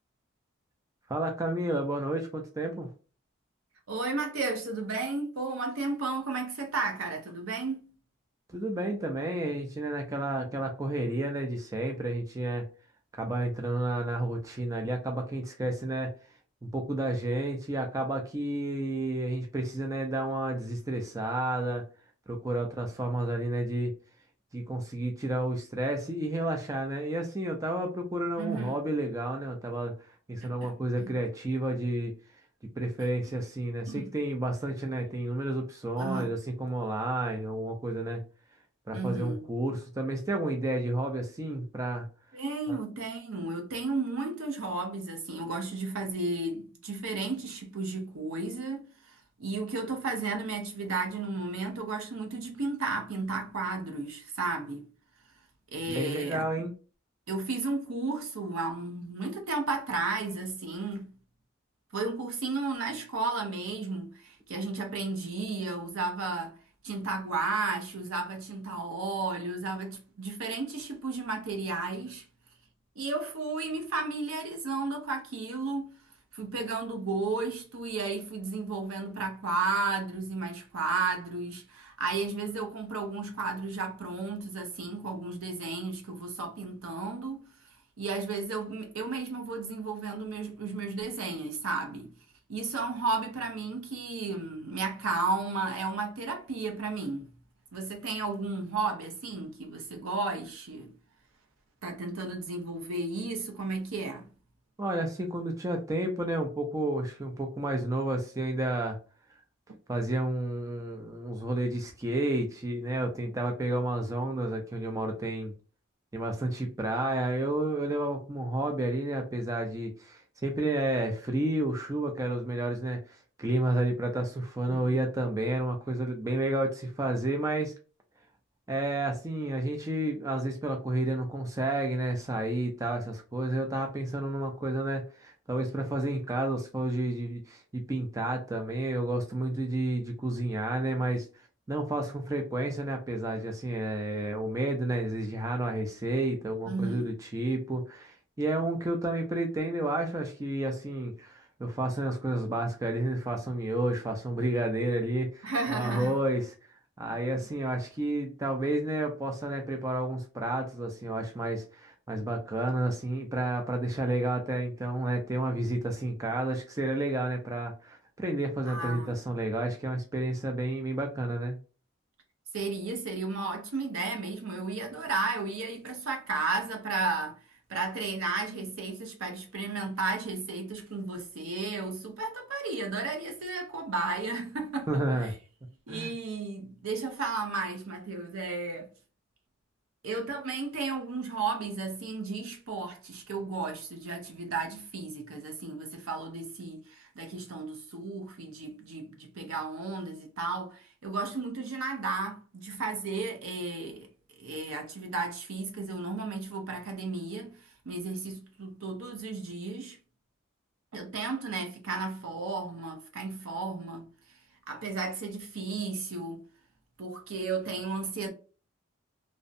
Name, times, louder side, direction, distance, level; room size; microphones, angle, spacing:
voice 1, 1.1-2.9 8.5-12.7 13.2-16.1 16.6-21.8 22.3-23.9 24.5-29.9 30.3-32.1 32.8-38.2 38.9-42.1 55.9-56.7 104.8-109.0 109.9-115.5 116.1-127.7 128.7-141.3 141.7-156.5 157.0-171.6 184.9-185.3 185.9-186.1, right 1 dB, 15° right, 0.3 m, -31 dB
voice 2, 3.9-7.9 28.4-28.8 30.4-30.7 31.0-31.2 33.9-34.1 36.0-36.3 38.9-39.5 42.3-54.9 55.7-56.4 57.3-61.1 61.9-66.6 66.8-72.2 73.0-75.9 76.3-87.5 88.0-92.1 92.5-97.3 97.7-100.9 101.8-104.3 124.7-125.0 146.7-147.1 155.4-156.2 168.7-169.2 172.5-177.4 177.7-185.3 185.9-188.9 190.0-204.1 204.4-207.6 207.9-210.0 210.9-214.1 214.7-216.4 217.0-218.3, right 3 dB, 90° right, 0.6 m, -33 dB
2.5 x 2.1 x 2.5 m
head